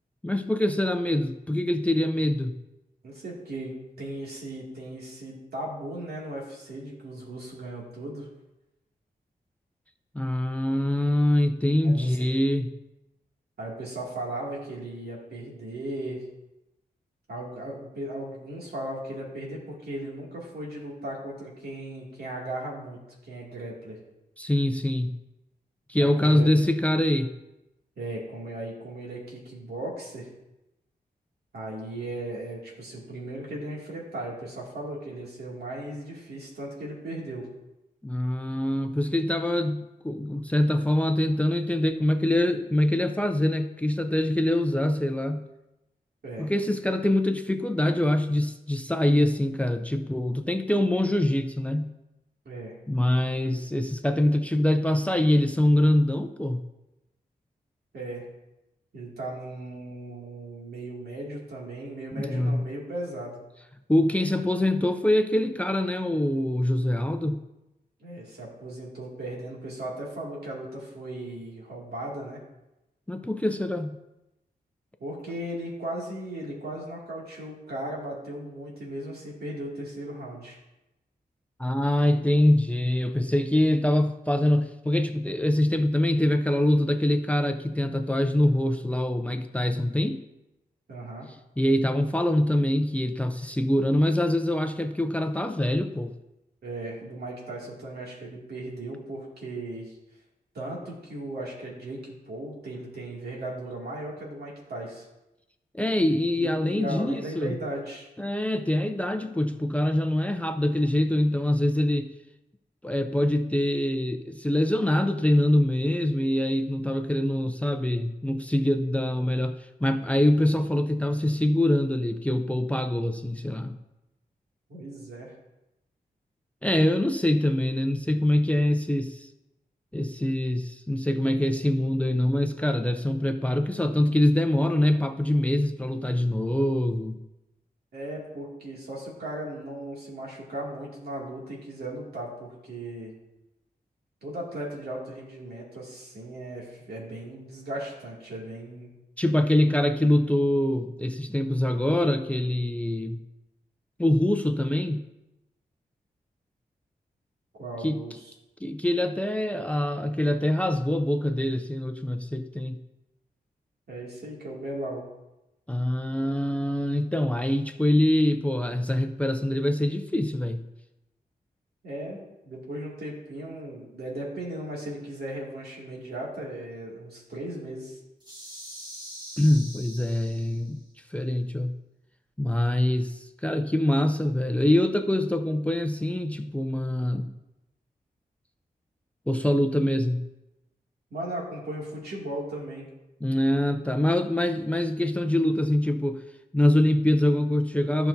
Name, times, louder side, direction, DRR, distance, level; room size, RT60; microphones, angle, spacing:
voice 1, 0.2-2.6 10.1-12.7 24.4-25.2 25.9-27.3 38.0-45.4 46.4-51.9 52.9-56.6 62.1-62.6 63.9-67.4 73.1-74.0 81.6-90.2 91.6-96.1 105.7-107.5 108.2-112.1 112.8-123.7 126.6-129.3 129.9-137.2 149.2-153.2 154.0-155.0 157.8-158.0 158.6-162.8 165.7-170.6 179.4-180.8 181.1-181.8 182.4-187.3 189.3-190.3 193.2-196.2 196.5-198.1, left 1 dB, 10° left, 7 dB, 0.5 m, -24 dB
voice 2, 3.0-8.3 11.8-12.3 13.6-16.3 17.3-24.0 26.0-26.5 28.0-30.3 31.5-37.5 46.2-46.5 52.4-52.8 57.9-58.2 58.9-63.4 68.0-72.4 75.0-80.6 90.9-91.3 96.6-100.0 100.5-105.1 106.3-108.1 124.7-125.3 137.9-143.1 144.2-148.9 157.6-158.3 163.9-165.1 171.8-172.2 172.4-178.0 191.1-192.9, right 1 dB, 85° right, -3 dB, 2.5 m, -37 dB
sound 1, 178.2-180.8, equal, 25° right, 2.2 m, -43 dB
14.0 x 5.8 x 2.7 m, 0.93 s
wide cardioid pair, 130°, 16 cm